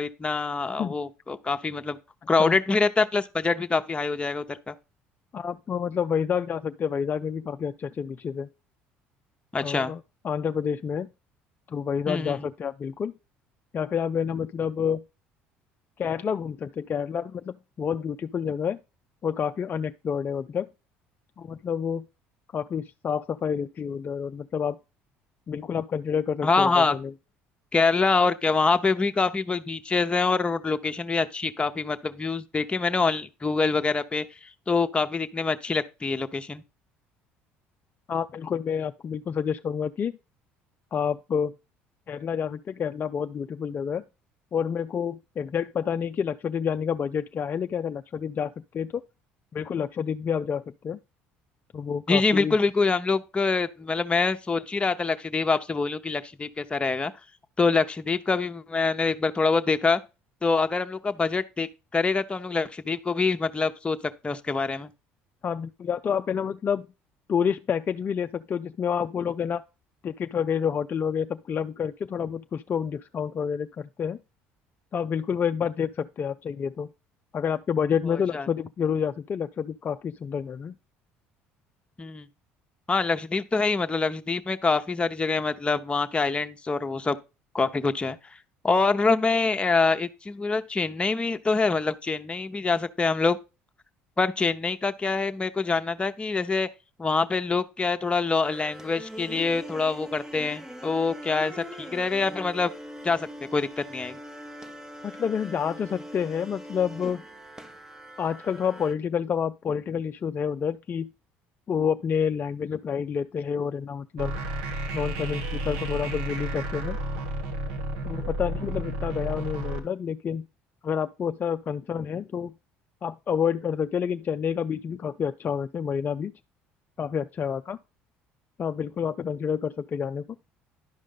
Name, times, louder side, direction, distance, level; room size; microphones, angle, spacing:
voice 1, 0.0-2.0 2.3-4.7 9.5-9.9 12.1-12.5 26.4-27.0 27.7-36.6 52.1-57.1 57.6-60.0 60.4-64.0 64.2-64.9 78.3-78.5 82.0-82.3 82.9-87.2 87.5-88.2 88.6-93.4 94.2-96.7 97.0-102.7 103.0-104.2, left 4 dB, 20° left, 0.8 m, -25 dB
voice 2, 5.3-8.5 9.6-11.1 11.7-13.1 13.7-15.0 16.0-18.8 19.2-20.7 21.4-22.1 22.5-24.8 25.5-27.1 38.1-40.1 40.9-41.5 42.1-44.0 44.5-49.0 49.5-51.0 51.7-52.6 65.4-66.9 67.3-69.6 70.0-74.2 74.9-76.9 77.3-80.7 105.0-107.2 108.2-111.1 111.7-114.3 114.9-117.0 118.1-120.5 120.8-122.5 123.0-126.3 127.0-127.8 128.6-130.2, left 7 dB, 40° left, 0.4 m, -28 dB
sound 1, 98.4-108.9, equal, 10° right, 0.8 m, -42 dB
sound 2, 114.2-119.8, right 1 dB, 85° right, 1.3 m, -32 dB
11.0 x 5.1 x 3.8 m
supercardioid pair, 80°, 5 cm